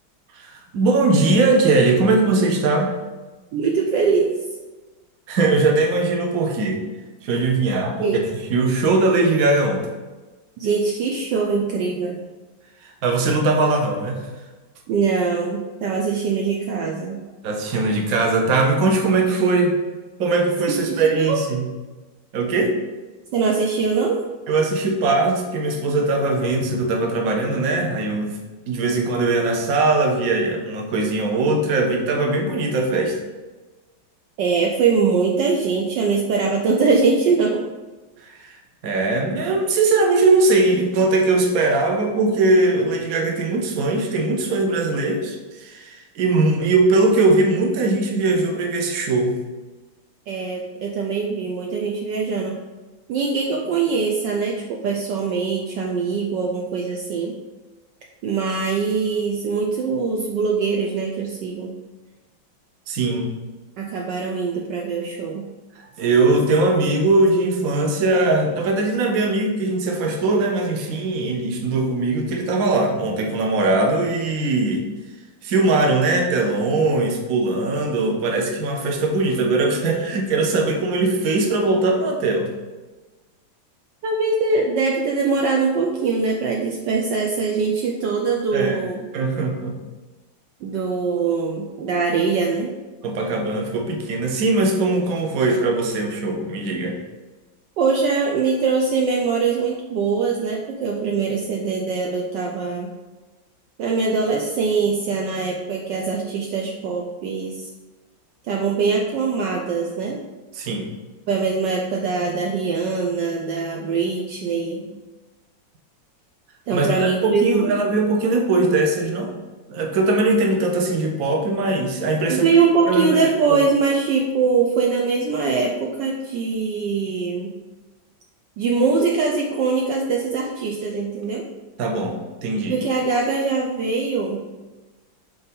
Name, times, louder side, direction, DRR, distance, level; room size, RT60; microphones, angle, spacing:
voice 1, 0.3-2.9 5.3-6.8 7.2-8.2 8.5-9.9 12.8-14.2 17.4-19.8 20.2-21.7 22.3-22.8 24.5-28.4 28.7-33.2 38.4-38.5 38.8-49.4 62.9-63.3 66.0-74.9 75.4-82.5 88.5-88.8 89.1-89.8 93.0-97.0 110.5-110.9 116.7-119.3 119.7-122.5 122.9-123.2 123.5-123.6 131.8-132.8, right 2 dB, 55° right, 2 dB, 1.2 m, -20 dB
voice 2, 3.5-4.4 8.0-8.2 10.6-12.2 14.9-17.2 20.9-21.4 23.3-24.2 34.4-37.6 50.3-52.6 53.1-57.3 58.2-61.7 63.8-65.5 84.0-89.0 90.6-92.7 97.8-102.9 103.8-107.7 108.5-110.2 111.3-115.0 116.7-117.8 122.3-127.6 128.6-131.5 132.7-134.5, right 4 dB, 70° right, 0 dB, 1.2 m, -22 dB
5.7 x 4.0 x 5.3 m, 1.2 s
omnidirectional pair, 2.2 m